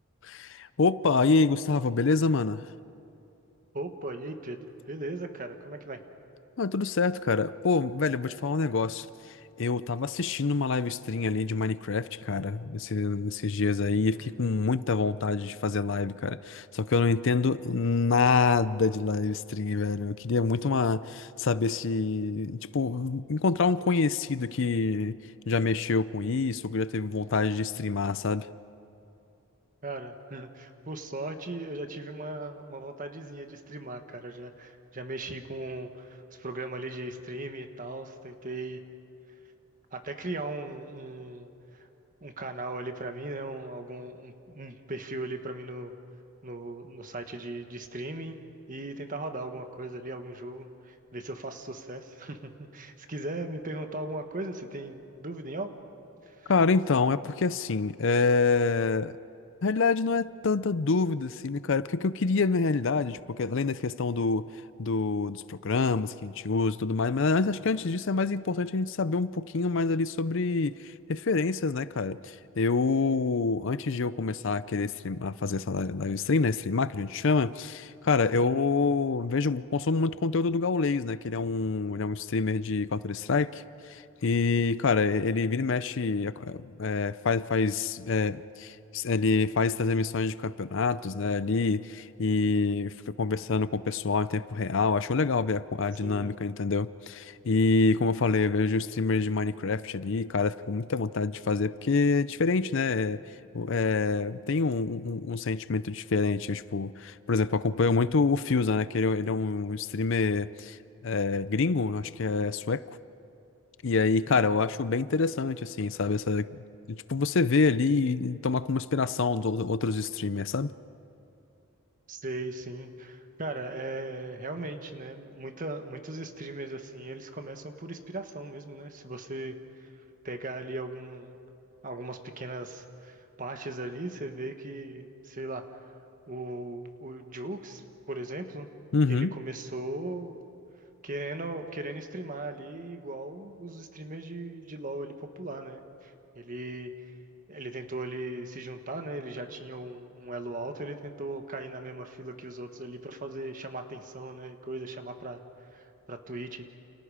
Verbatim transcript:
Opa, e aí, Gustavo, beleza, mano? Opa, e aí, Pedro? Beleza, cara? Como é que vai? Ah, tudo certo, cara. Pô, velho, eu vou te falar um negócio. Eu tava assistindo uma live stream ali de Minecraft, cara, esse- esses dias aí, e fiquei com muita vontade de fazer live, cara. Só que eu não entendo nada de live stream, velho. Eu queria muito uma, saber se, tipo, encontrar um conhecido que já mexeu com isso, ou que já teve vontade de streamar, sabe? Cara, por sorte, eu já tive uma, uma vontadezinha de streamar, cara. Eu Já, já mexi com os programas ali de stream e tal. Tentei até criar um, um, um canal ali pra mim, né? Um, algum, um, um perfil ali pra mim no, no, no site de, de streaming e tentar rodar alguma coisa ali, algum jogo, ver se eu faço sucesso. Se quiser me perguntar alguma coisa, você tem dúvida em algo? Cara, então, é porque assim, é... na realidade não é tanta dúvida assim, né, cara? Porque o que eu queria na realidade, tipo, que além da questão do, do- dos programas que a gente usa e tudo mais, mas antes- acho que antes disso é mais importante a gente saber um pouquinho mais ali sobre referências, né, cara? Eu, antes de eu começar a querer streamar, a fazer essa live live stream, né, streamar, que a gente chama, cara, eu vejo, consumo muito conteúdo do Gaules, né, que ele é um, ele é um streamer de Counter-Strike. E, cara, ele vira e mexe, é, faz, faz, é, ele faz transmissões de campeonatos, né, ali, e fica conversando com o pessoal em tempo real. Acho legal ver a, a Sim. dinâmica, entendeu? E, como eu falei, eu vejo streamers de Minecraft ali, cara, fico com muita vontade de fazer, porque é diferente, né? É, tem um, um, um sentimento diferente, tipo, por exemplo, eu acompanho muito o Fusa, né, que ele, ele é um streamer é, gringo, acho que é sueco. E aí, cara, eu acho bem interessante, assim, sabe? Essa, tipo, você vê ali e tomar como inspiração dos outros streamers, sabe? Sei, sim. Cara, é realmente, né? Muita, muitos streamers assim, eles começam por inspiração mesmo, né? Se você pegar ali algum, algumas pequenas partes ali, você vê que, sei lá, o, o Jukes, por exemplo, ele Uhum. começou querendo, querendo streamar ali igual os streamers de, de LoL ali popular, né? Ele, ele tentou ali se juntar, né? Ele já tinha um, um elo alto, ele tentou cair na mesma fila que os outros ali para fazer chamar atenção, né? Coisa, chamar para para Twitch.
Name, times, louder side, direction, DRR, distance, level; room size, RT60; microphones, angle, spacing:
voice 1, 0.2-2.7 6.6-25.2 25.5-28.5 56.5-59.2 59.6-64.5 64.8-103.2 103.5-110.8 111.0-112.9 113.8-120.7 138.9-139.3, left 4 dB, 60° left, 16 dB, 0.5 m, -27 dB
voice 2, 3.7-6.0 14.0-14.3 29.8-38.8 39.9-41.9 42.2-46.0 46.4-48.4 48.7-55.8 56.3-56.5 74.3-74.5 78.3-78.7 96.0-96.3 114.3-114.6 122.1-129.9 130.2-131.4 131.8-135.9 136.3-138.7 139.1-140.4 141.0-146.9 147.5-156.6, right 2 dB, 40° right, 6 dB, 1.6 m, -38 dB
29.5 x 29.0 x 5.0 m, 2.8 s
head